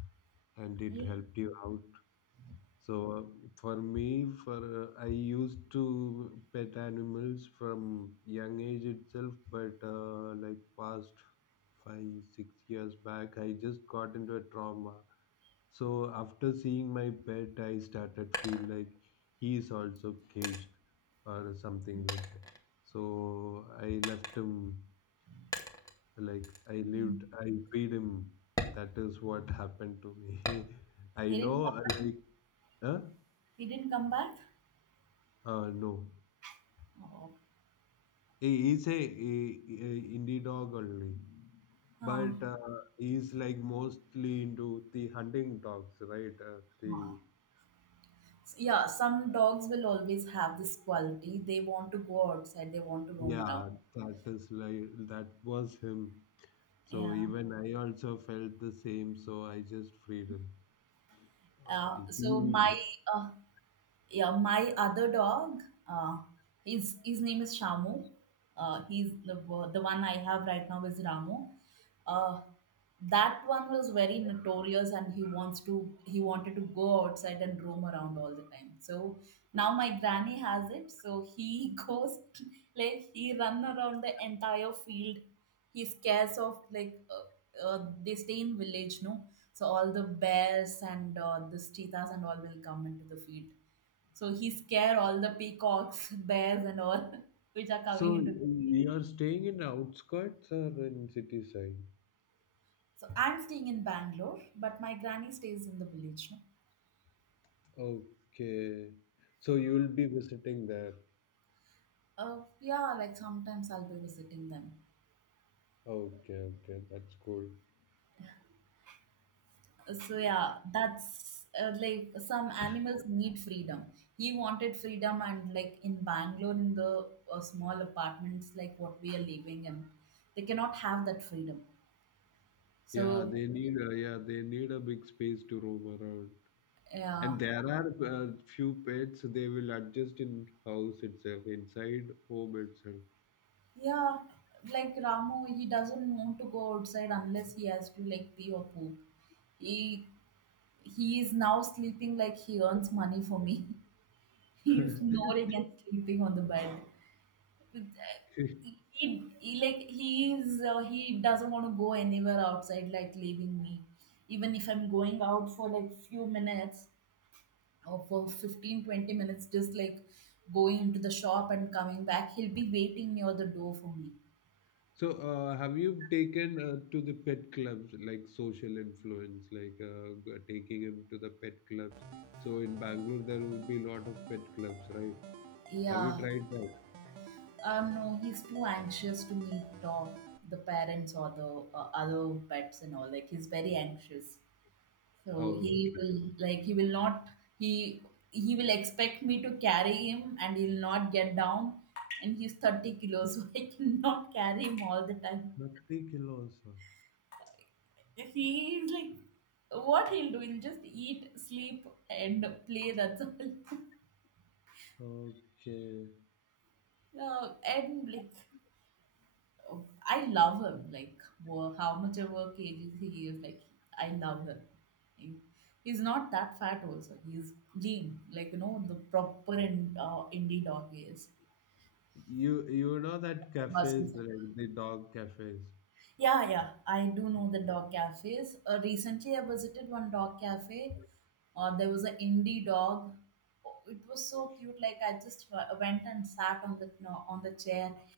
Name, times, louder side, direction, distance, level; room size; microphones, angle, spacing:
voice 1, 0.6-2.0 2.9-11.1 11.9-15.0 15.7-18.9 19.4-20.7 21.3-22.3 22.9-24.8 26.2-28.3 28.7-30.8 31.2-32.2 32.8-33.1 35.4-36.1 38.4-41.6 42.0-47.2 53.2-56.2 56.9-60.5 61.6-62.8 98.0-101.9 107.8-109.0 109.4-111.0 115.9-117.6 120.1-120.3 122.6-123.0 132.9-136.4 137.2-143.0 147.5-147.6 154.8-155.0 155.2-155.6 158.3-158.7 175.0-182.0 182.4-185.2 185.9-186.8 195.4-195.9 205.6-206.7 215.0-216.2 232.2-235.7, left 12 dB, 60° left, 0.5 m, -37 dB
sound 1, 17.8-19.3 19.9-21.8 22.1-23.2 24.0-24.7 25.5-26.0 26.4-26.7 27.1-27.2 27.7-27.8 28.4-29.7 30.4-31.1 31.9-32.4 32.8-33.7, equal, 5° left, 1.1 m, -42 dB
voice 2, 26.8-27.2 31.3-31.6 33.6-34.5 36.4-36.6 37.0-37.3 42.0-42.4 46.8-47.2 48.6-53.7 56.9-57.3 61.7-63.4 64.1-66.3 66.7-68.1 68.6-71.5 72.1-72.5 73.0-79.2 79.5-85.3 85.7-89.3 89.6-93.5 94.2-97.3 97.5-98.3 103.0-106.4 112.2-114.8 118.2-118.4 118.9-119.0 119.8-123.9 124.2-129.9 130.4-131.6 132.9-133.4 136.9-137.4 143.8-144.2 144.6-148.9 149.6-150.1 150.8-153.8 154.6-156.9 157.7-158.2 158.9-163.8 164.3-166.8 167.8-174.2 185.7-186.3 187.6-190.2 190.4-194.2 195.3-197.3 197.6-198.0 198.3-201.8 202.2-205.6 206.8-206.9 208.2-209.2 209.7-213.9 214.7-214.9 217.1-218.4 219.6-223.6 223.9-224.6 225.2-225.4 225.8-227.5 227.7-231.2 233.7-234.1 236.0-241.0 241.6-243.2 243.6-248.1, right 8 dB, 40° right, 0.8 m, -34 dB
Game World, 181.9-190.4, right 8 dB, 80° right, 1.1 m, -51 dB
sound 2, 201.5-215.3, left 2 dB, 80° left, 4.2 m, -57 dB
7.2 x 7.0 x 5.4 m
cardioid pair, 145°, 49 cm